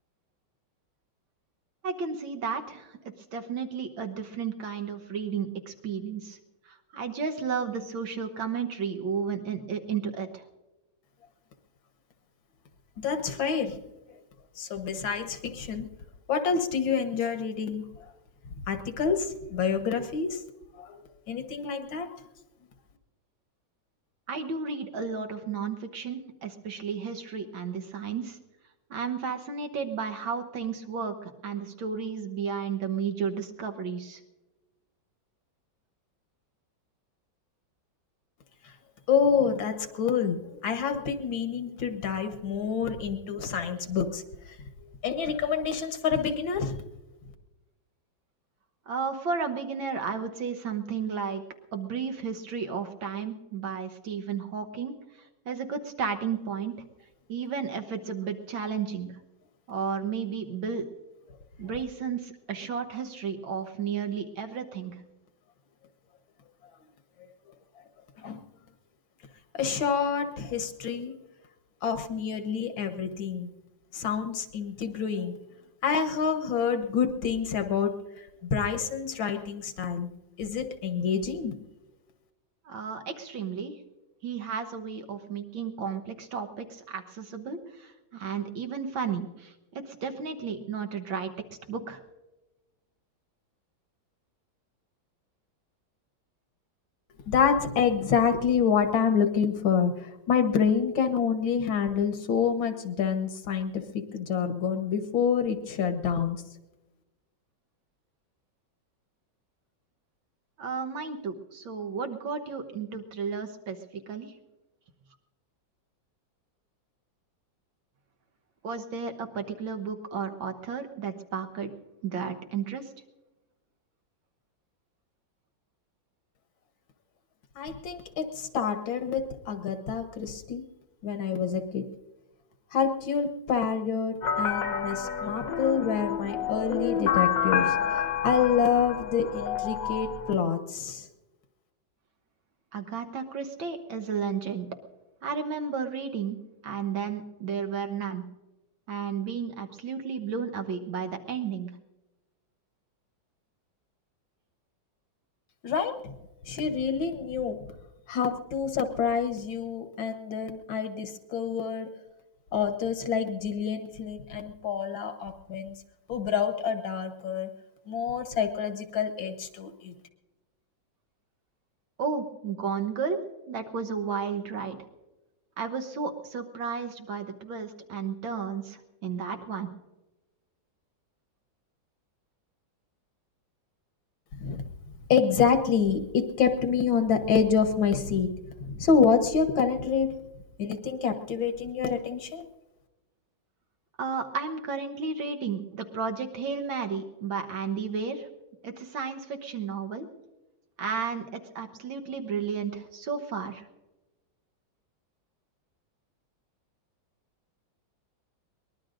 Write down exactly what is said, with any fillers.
I can see that. It's definitely a different kind of reading experience. I just love the social commentary woven in, i- into it. That's fair. So, besides fiction, what else do you enjoy reading? Articles? Biographies? Anything like that? I do read a lot of nonfiction, especially history and the science. I am fascinated by how things work and the stories behind the major discoveries. Oh, that's cool. I have been meaning to dive more into science books. Any recommendations for a beginner? Uh, for a beginner, I would say something like A Brief History of Time by Stephen Hawking is a good starting point, even if it's a bit challenging. Or maybe Bill Bryson's A Short History of Nearly Everything. A short history of nearly everything. Sounds intriguing. I have heard good things about Bryson's writing style. Is it engaging? Uh, extremely. He has a way of making complex topics accessible and even funny. It's definitely not a dry textbook. That's exactly what I'm looking for. My brain can only handle so much dense scientific jargon before it shut down. Uh, mine too. So, what got you into thrillers specifically? Was there a particular book or author that sparked that interest? I think it started with Agatha Christie when I was a kid. Hercule Poirot and Miss Marple were my early detectives. I loved the intricate plots. Agatha Christie is a legend. I remember reading And Then There Were None and being absolutely blown away by the ending. Right? She really knew how to surprise you, and then I discovered authors like Gillian Flynn and Paula Hawkins who brought a darker, more psychological edge to it. Oh, Gone Girl? That was a wild ride. I was so surprised by the twists and turns in that one. Exactly, it kept me on the edge of my seat. So, what's your current read? Anything captivating your attention? Uh, I'm currently reading The Project Hail Mary by Andy Weir. It's a science fiction novel and it's absolutely brilliant so far.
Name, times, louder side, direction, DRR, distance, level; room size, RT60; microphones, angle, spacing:
voice 1, 1.8-6.4 6.7-10.4 24.3-28.4 28.9-34.2 48.9-51.4 51.7-55.0 55.5-56.7 57.3-59.1 59.7-60.9 61.6-65.0 82.7-83.7 84.2-89.5 89.9-91.3 91.7-92.0 110.6-114.3 118.6-121.7 122.0-122.8 142.7-144.7 145.2-146.4 146.6-148.2 148.9-151.7 172.0-173.2 173.5-174.8 175.6-179.7 194.0-198.3 198.6-200.1 200.8-203.6, right 6 dB, 80° right, 5 dB, 2.0 m, -33 dB
voice 2, 13.0-13.8 14.6-15.9 16.3-17.8 18.7-20.4 20.8-21.0 21.3-22.2 39.1-44.2 45.0-46.8 68.2-68.4 69.5-71.1 71.8-73.5 73.9-75.3 75.8-80.1 80.4-81.6 97.3-106.4 127.6-130.6 131.0-131.9 132.7-141.1 155.6-156.0 156.5-157.6 158.1-161.9 162.5-165.8 166.1-167.5 167.9-169.9 184.3-184.7 185.1-188.3 188.6-190.1 190.6-192.5, left 6 dB, 85° left, 7 dB, 2.0 m, -27 dB
sound 1, 134.2-140.3, left 9 dB, 55° left, 1.1 m, -29 dB
23.0 x 20.5 x 2.6 m, 1.1 s
omnidirectional pair, 2.1 m